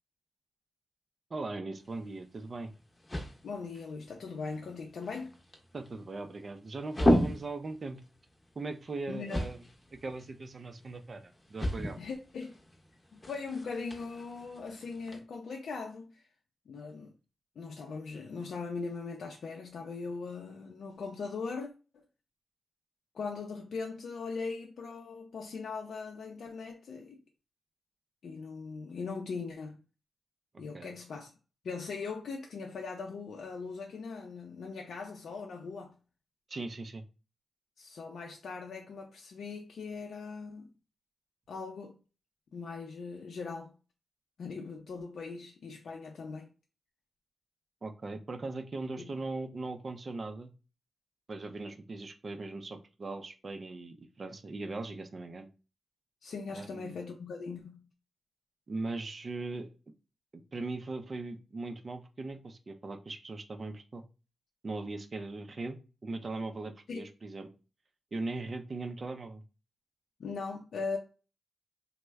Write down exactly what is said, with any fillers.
Olá, Eunice, bom dia, tudo bem? Bom dia, Luís. Está tudo bem contigo também? Está tudo bem, obrigado. Já não falávamos há algum tempo. Como é que foi a- Ainda a- aquela situação na segunda-feira do apagão? foi um bocadinho assim eh, complicado. Não, não estávamos, não estava minimamente à espera. Estava eu eh, no computador quando de repente olhei para o, para o sinal da, da internet e, e não, e não tinha. E eu, Ok. o que é que se passa? Pensei eu que, que tinha falhado a, ru- a luz aqui na, na, na minha casa só, ou na rua. Sim, sim, sim. Só mais tarde é que me apercebi que era algo mais eh, geral, a nível de todo o país e Espanha também. Ok. Por acaso aqui onde eu estou não, não aconteceu nada. Pois já vi nas notícias que foi mesmo só Portugal, Espanha e, e França e a Bélgica, se não me engano. Sim, acho que também Ahm, afeta um bocadinho. mas eh, para mim foi, foi muito mau porque eu nem conseguia falar com as pessoas que estavam em Portugal. Não havia sequer rede. O meu telemóvel é português, Sim. por exemplo. Eu nem rede tinha no telemóvel. Não,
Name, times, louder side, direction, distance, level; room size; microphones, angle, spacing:
voice 1, 1.3-2.7 5.7-8.0 8.6-9.6 9.9-12.0 30.5-30.9 36.5-37.0 47.8-50.5 51.3-55.5 56.5-56.9 58.7-59.7 60.3-64.0 64.6-67.5 68.1-69.4, right 3 dB, 40° right, 0.4 m, -39 dB
sound 1, 1.8-15.2, left 1 dB, 20° left, 0.7 m, -36 dB
voice 2, 3.4-5.3 9.1-9.5 12.0-12.5 13.1-16.3 16.7-17.1 17.6-21.7 23.1-27.2 28.2-29.8 30.6-31.3 31.6-36.0 37.8-40.7 41.5-42.0 42.5-43.8 44.4-46.5 49.0-49.1 56.2-57.9 66.9-67.0 70.2-71.0, left 4 dB, 70° left, 0.4 m, -40 dB
3.2 x 2.0 x 3.4 m
cardioid pair, 95°, 0 cm